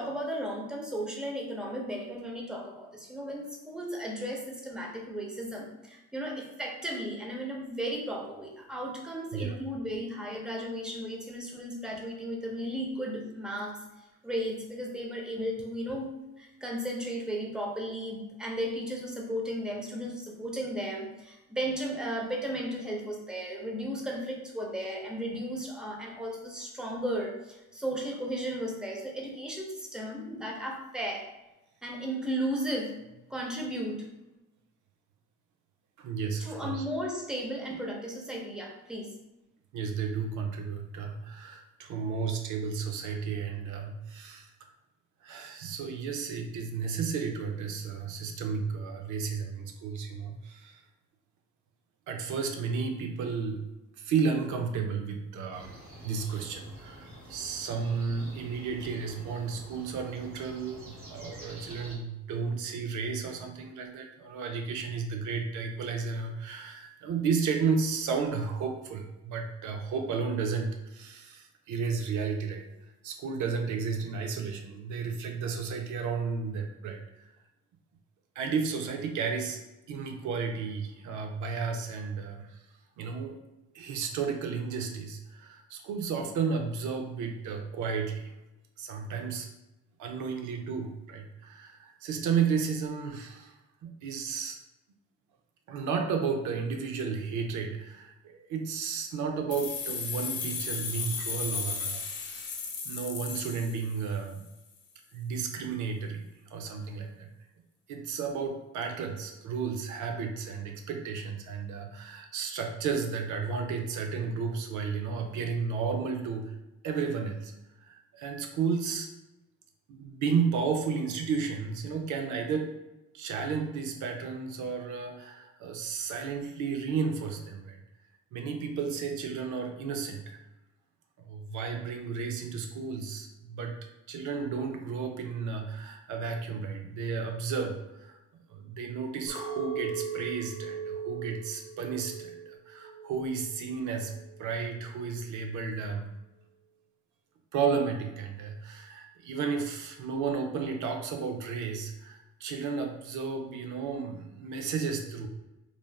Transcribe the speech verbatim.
About the long-term social and economic benefit when we talk about this. You know, when schools address systematic racism, you know, effectively and in a very proper way, outcomes Yeah. include very high graduation rates. You know, students graduating with a really good marks rates because they were able to, you know, concentrate very properly, and their teachers were supporting them, students were supporting them. Better, uh, better mental health was there, reduced conflicts were there, and reduced uh, and also the stronger social cohesion was there. So education system that are fair and inclusive contribute Yes, to of a course. more stable and productive society. Yeah, please. Yes, they do contribute uh, to a more stable society, and uh, so yes, it is necessary to address uh, systemic uh, racism in schools. You know, at first, many people feel uncomfortable with uh, this question. Some immediately respond, "Schools are neutral," or children don't see race, or something like that, or education is the great equalizer. Now, these statements sound hopeful, but uh, hope alone doesn't erase reality, right? School doesn't exist in isolation. They reflect the society around them, right? And if society carries inequality, uh, bias, and uh, you know historical injustice, schools often absorb it uh, quietly, sometimes unknowingly too, right? Systemic racism is not about uh, individual hatred. It's not about uh, one teacher being cruel, or uh, no one student being uh, discriminatory or something like that. It's about patterns, rules, habits, and expectations, and uh, structures that advantage certain groups while you know appearing normal to everyone else. And schools, being powerful institutions, you know, can either challenge these patterns or uh, uh, silently reinforce them. Right? Many people say children are innocent. Why bring race into schools? But children don't grow up in uh, a vacuum, right? They observe, they notice who gets praised and who gets punished, and uh, who is seen as bright, who is labeled uh, problematic. And uh, even if no one openly talks about race, children absorb, you know, messages through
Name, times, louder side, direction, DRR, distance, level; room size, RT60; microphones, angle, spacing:
voice 1, 0.0-13.8 14.2-16.1 16.4-31.3 31.8-33.0 33.3-34.1 36.4-39.1, equal, 5° right, -1 dB, 0.6 m, -35 dB
voice 2, 36.0-36.8 39.7-44.5 45.2-50.8 52.1-53.7 54.0-55.7 56.0-72.6 73.0-77.2 78.4-79.6 79.9-82.5 83.0-83.4 83.7-88.3 88.8-89.5 90.0-93.5 93.8-94.6 95.7-102.6 102.9-104.4 105.1-106.3 106.5-107.3 107.9-116.5 116.8-117.5 117.8-119.1 119.9-122.7 123.1-127.8 128.3-130.4 131.2-133.7 134.1-138.2 138.5-144.1 144.4-146.1 147.5-155.3, right 5 dB, 75° right, 4 dB, 0.5 m, -33 dB
sound 1, 55.5-61.9, equal, 45° right, 1.5 m, -48 dB
sound 2, 99.5-104.3, left 5 dB, 55° left, 0.6 m, -35 dB
Chink clink, 139.3-143.7 144.0-144.6, right 6 dB, 75° left, 0.9 m, -39 dB
3.1 x 2.5 x 2.3 m, 0.98 s
cardioid pair, 90°, 30 cm